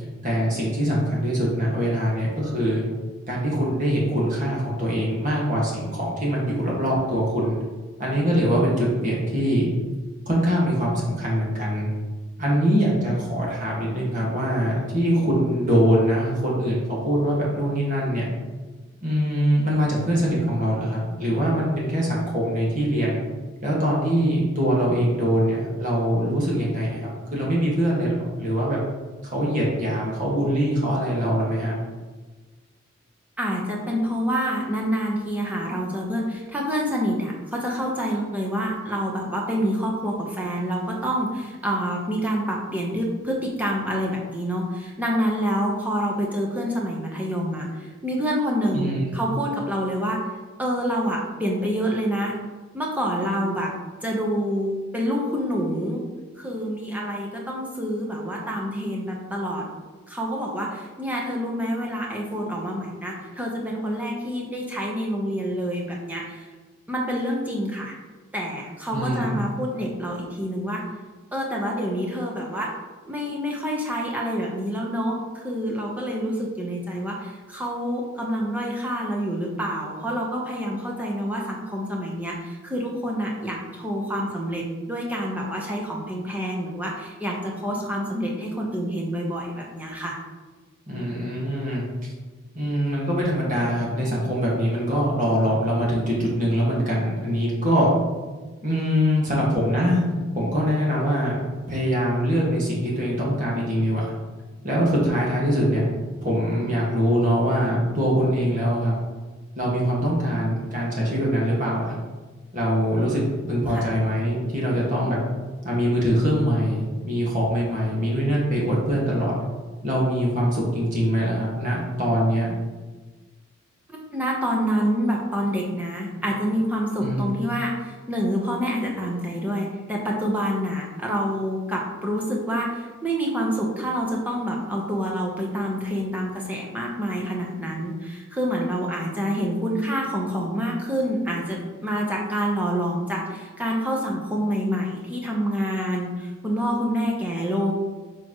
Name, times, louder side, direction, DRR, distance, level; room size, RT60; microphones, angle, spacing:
voice 1, 0.2-2.8 3.3-7.5 8.0-9.7 10.2-11.9 12.4-18.3 19.0-23.2 23.6-28.8 29.3-31.7 48.7-49.1 68.9-69.4 90.9-91.8 92.5-97.9 98.6-101.4 101.7-104.1 104.6-105.9 106.2-108.9 109.5-111.9 112.5-115.2 115.6-119.4 119.8-122.6 127.0-127.3, equal, 40° right, -5 dB, 1.7 m, -23 dB
voice 2, 33.4-50.2 50.6-52.3 52.7-53.7 54.0-56.0 56.4-59.7 60.1-66.5 66.9-67.9 68.3-70.8 71.3-72.7 73.1-90.2 113.7-113.9 123.9-147.7, equal, 10° right, -2 dB, 1.0 m, -27 dB
7.0 x 4.6 x 3.1 m, 1.3 s
head